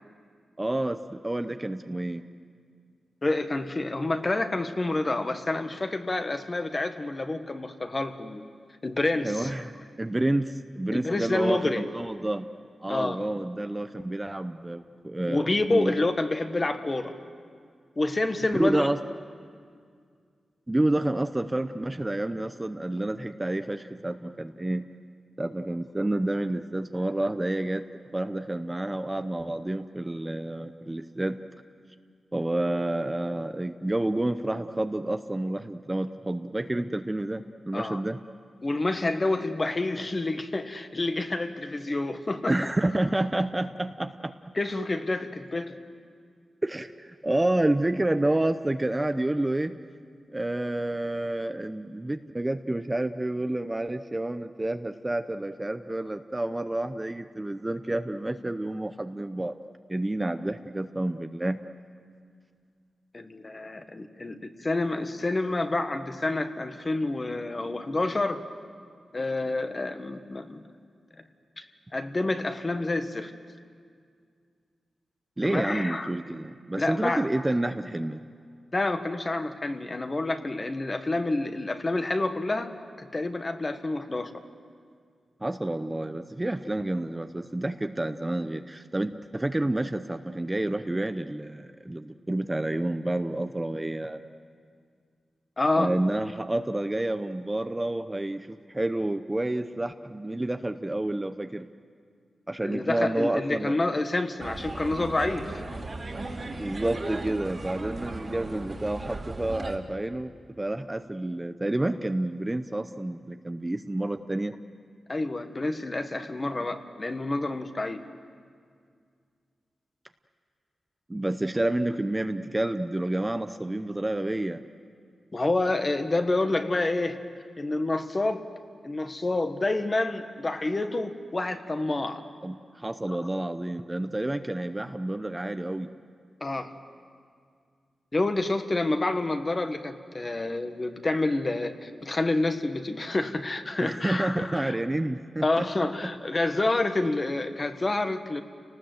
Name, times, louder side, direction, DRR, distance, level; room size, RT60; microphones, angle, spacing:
voice 1, 0.6-2.3 9.2-12.5 12.8-16.0 18.5-19.0 20.7-24.9 25.4-27.9 28.1-31.4 32.3-38.2 42.5-44.3 46.6-49.8 50.3-59.6 59.9-61.6 75.4-78.2 85.4-94.2 95.7-101.7 102.5-103.8 106.6-110.3 110.6-114.5 121.1-124.6 132.4-135.9 143.8-146.1, right 1 dB, 15° right, 9 dB, 0.7 m, -29 dB
voice 2, 3.2-8.4 8.8-9.6 10.9-11.9 12.9-13.2 15.3-17.2 18.0-18.9 37.7-38.0 38.6-42.6 44.5-45.8 63.1-68.4 69.1-70.6 71.2-71.3 71.6-71.7 71.9-73.3 75.4-76.1 76.8-77.3 78.7-82.7 83.0-84.3 95.6-95.9 102.6-105.6 115.1-118.0 125.3-127.2 127.6-128.4 128.8-132.2 136.4-136.7 138.1-144.8 145.4-148.4, left 2 dB, 30° left, 7 dB, 1.4 m, -28 dB
sound 1, 104.4-109.8, right 2 dB, 35° right, 2.5 m, -36 dB
29.5 x 19.5 x 7.9 m, 2.1 s
wide cardioid pair, 100°, 0 cm